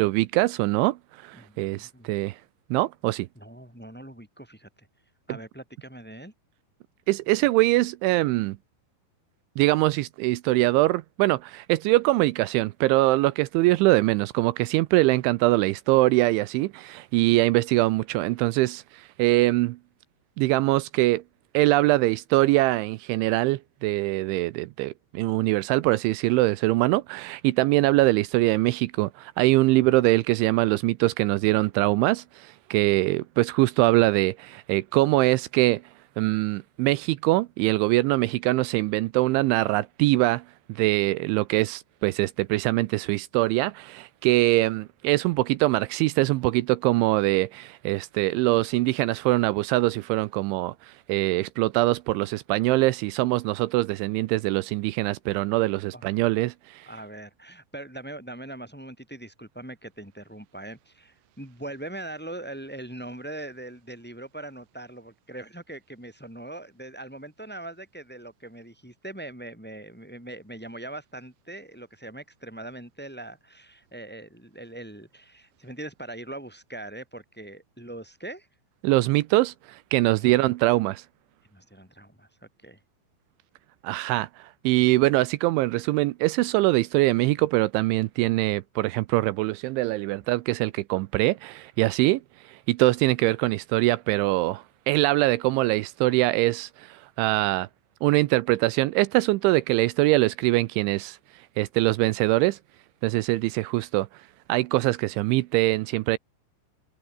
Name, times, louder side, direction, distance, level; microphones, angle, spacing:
voice 1, 0.0-2.4 2.7-3.3 7.1-8.6 9.6-19.8 20.4-21.2 21.5-35.8 36.2-40.4 40.7-56.9 78.8-81.0 83.8-92.2 92.5-97.7 98.0-101.2 101.6-102.6 103.0-104.1 104.5-106.2, right 19 dB, 80° right, 3.1 m, -23 dB
voice 2, 1.3-2.1 3.3-4.9 5.3-6.3 55.9-56.0 56.9-78.5 80.1-80.3 81.5-82.8 85.7-85.8, right 1 dB, ahead, 4.1 m, -41 dB
omnidirectional pair, 5.5 m